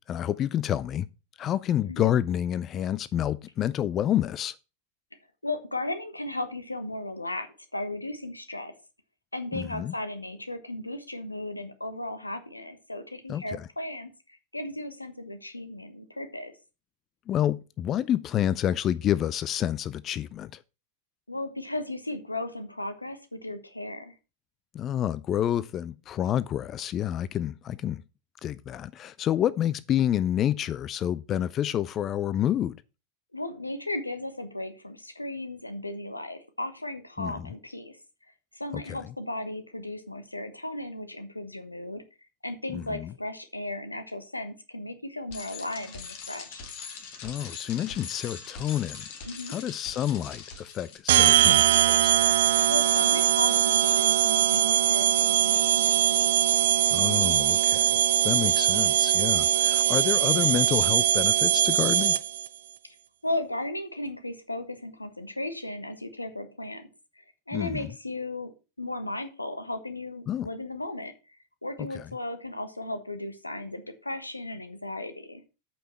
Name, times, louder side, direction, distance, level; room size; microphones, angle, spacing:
voice 1, 0.1-1.1 1.4-4.6 9.5-9.9 13.3-13.7 17.3-20.6 24.7-28.0 28.4-32.8 37.2-37.5 38.7-39.0 42.7-43.1 47.2-49.0 49.5-52.1 56.9-62.2 67.5-67.9 70.3-70.5 71.8-72.1, left 11 dB, 30° left, 0.4 m, -29 dB
voice 2, 5.4-8.7 9.3-14.1 14.5-16.5 21.3-24.1 33.3-38.0 38.5-42.0 42.4-46.6 49.2-49.5 52.7-56.3 62.8-63.0 63.2-66.9 67.2-68.5 68.8-71.1 71.6-75.4, left 1 dB, 85° left, 1.2 m, -35 dB
Bicycle, 45.3-51.0, left 5 dB, 45° left, 2.0 m, -42 dB
sound 1, 51.1-62.5, right 12 dB, 55° right, 0.5 m, -22 dB
8.4 x 5.5 x 5.8 m
figure-of-eight pair, 90°, 0 cm